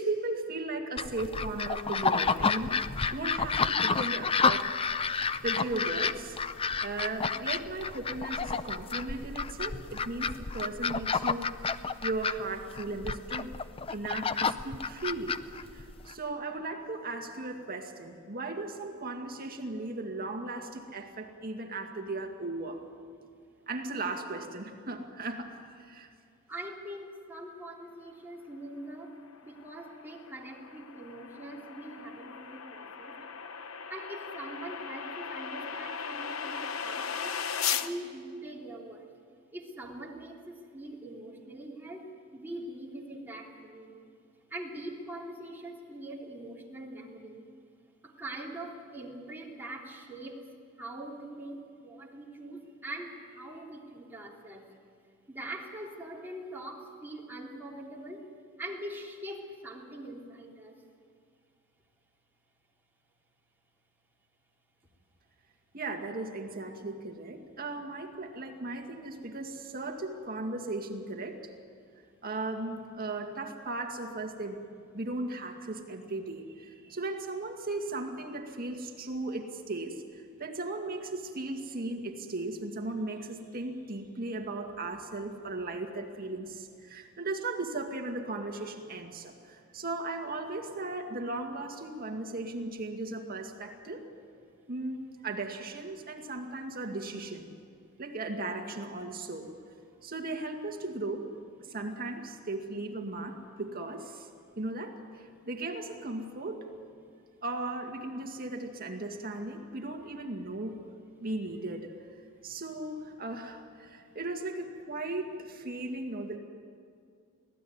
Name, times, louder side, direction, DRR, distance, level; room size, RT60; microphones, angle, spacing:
voice 1, 0.0-2.8 3.1-4.7 5.4-6.4 6.8-13.5 13.9-15.4 15.7-22.8 23.7-26.1 65.7-71.4 72.2-74.6 74.9-94.0 94.7-97.5 98.0-99.5 100.0-101.3 101.7-104.3 104.6-106.7 107.4-110.8 111.2-111.9 112.4-116.4, right 2 dB, 45° right, 3 dB, 2.1 m, -37 dB
sound 1, 1.0-16.2, left 5 dB, 25° left, 0.6 m, -30 dB
voice 2, 26.5-29.2 29.4-33.2 33.9-37.4 37.8-39.1 39.5-44.0 44.5-47.4 48.0-50.5 50.8-54.7 55.3-58.3 58.6-60.8 89.2-89.6 99.9-100.0, right 1 dB, 10° right, -3 dB, 3.2 m, -43 dB
sound 2, 29.2-37.9, left 7 dB, 75° left, 1.0 m, -37 dB
25.0 x 17.0 x 9.6 m, 2.2 s
head